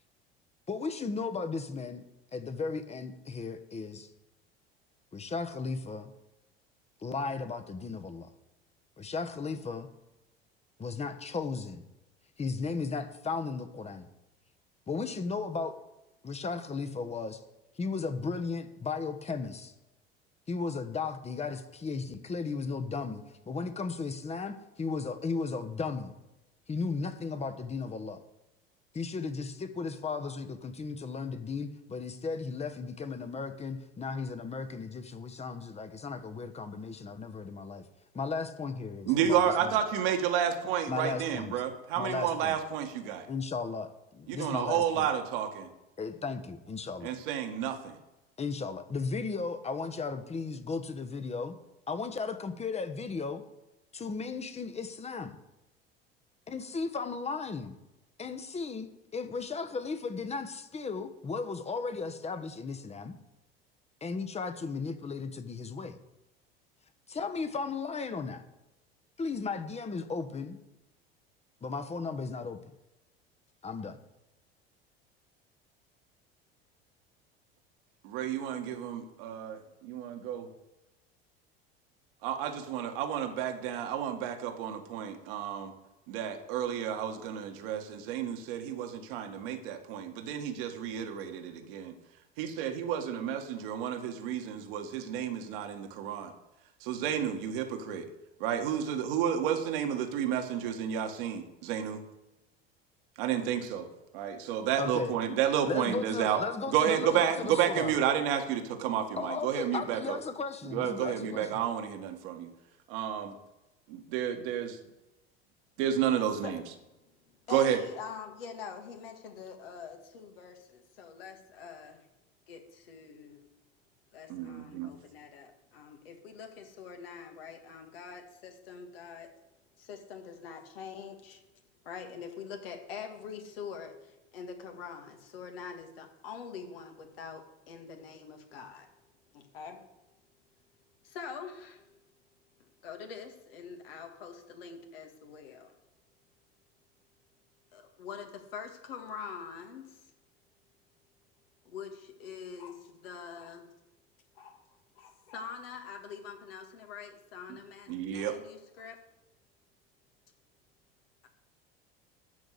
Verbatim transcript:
What we should know about this man at the very end here is Rashad Khalifa lied about the deen of Allah. Rashad Khalifa was not chosen. His name is not found in the Quran. What we should know about Rashad Khalifa was he was a brilliant biochemist. He was a doctor. He got his P H D. Clearly, he was no dummy. But when it comes to Islam, he was a, he was a dummy. He knew nothing about the deen of Allah. He should have just stick with his father so he could continue to learn the deen. But instead, he left. He became an American. Now he's an American Egyptian, which sounds like it sounds like a weird combination I've never heard in my life. My last point here is. You are, I thought you made your last point right then, point. bro. How my many last more point. last points you got? Inshallah. You're doing a whole lot of talking. Hey, thank you. Inshallah. And saying nothing. Inshallah. The video, I want y'all to please go to the video. I want y'all to compare that video to mainstream Islam and see if I'm lying. And see if Rashad Khalifa did not steal what was already established in Islam and he tried to manipulate it to be his way. Tell me if I'm lying or not. Please, my D M is open, but my phone number is not open. I'm done. Ray, you want to give him, uh, you want to go? I, I just want to, I want to back down. I want to back up on a point. Um, that earlier I was going to address, and Zainu said he wasn't trying to make that point, but then he just reiterated it again. He said he wasn't a messenger, and one of his reasons was his name is not in the Quran. So Zainu, you hypocrite, right? Who's the, who? What's the name of the three messengers in Yasin, Zainu? I didn't think so. Right, so that okay. little point, that little let's point is to, out. Go, go ahead, go back, go back and mute. I didn't ask you to come off your mic. Go ahead and mute back up. Go ahead, go ahead and mute back. I don't want to hear nothing from you. Um, there, there's. There's none of those names. Go ahead. Um, yeah, no, he mentioned the uh, two verses. So let's uh, get to, let's um, mm-hmm. open that up. Um, if we look at Surah nine, right, um, God's system, God's system does not change, right? And if we look at every surah in the Quran, Surah nine is the only one without in the name of God, okay? So, go to this, and I'll post the link as well. One of the first Qurans, which is the Sana, I believe I'm pronouncing it right, Sana yep. manuscript.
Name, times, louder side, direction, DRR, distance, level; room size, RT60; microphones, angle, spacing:
voice 1, 0.7-2.0 2.3-4.1 5.1-6.1 7.0-8.3 9.0-9.9 10.8-11.8 12.4-14.1 14.9-15.7 16.2-17.4 17.8-19.7 20.5-26.1 26.7-28.2 28.9-37.8 38.1-39.8 40.9-41.5 41.9-42.6 43.3-45.1 46.0-47.2 48.4-51.6 51.9-53.4 53.9-55.4 56.5-57.8 58.2-63.1 64.0-66.0 67.1-68.4 69.2-70.6 71.6-72.6 73.6-74.0 104.8-105.1 105.6-107.9 109.2-111.6, left 4 dB, 20° left, 9 dB, 1.3 m, -35 dB
voice 2, 39.1-43.3 44.3-45.7 47.0-48.0 78.0-80.5 82.2-85.7 86.1-92.0 92.4-96.3 96.8-98.0 98.4-102.0 103.2-103.9 104.1-106.4 106.7-110.2 110.7-112.5 112.9-113.3 113.9-114.8 115.8-116.6 117.5-117.8 124.3-124.9 157.9-158.4, right 9 dB, 60° right, 5 dB, 1.8 m, -31 dB
voice 3, 117.5-122.1 122.5-123.4 124.1-129.3 129.8-131.4 131.8-138.9 139.3-139.8 141.0-141.9 142.8-145.7 147.7-150.1 151.7-153.7 154.3-154.6 155.0-159.0, left 6 dB, 65° left, 4 dB, 2.2 m, -45 dB
13.0 x 5.2 x 8.2 m, 0.99 s
figure-of-eight pair, 70°, 31 cm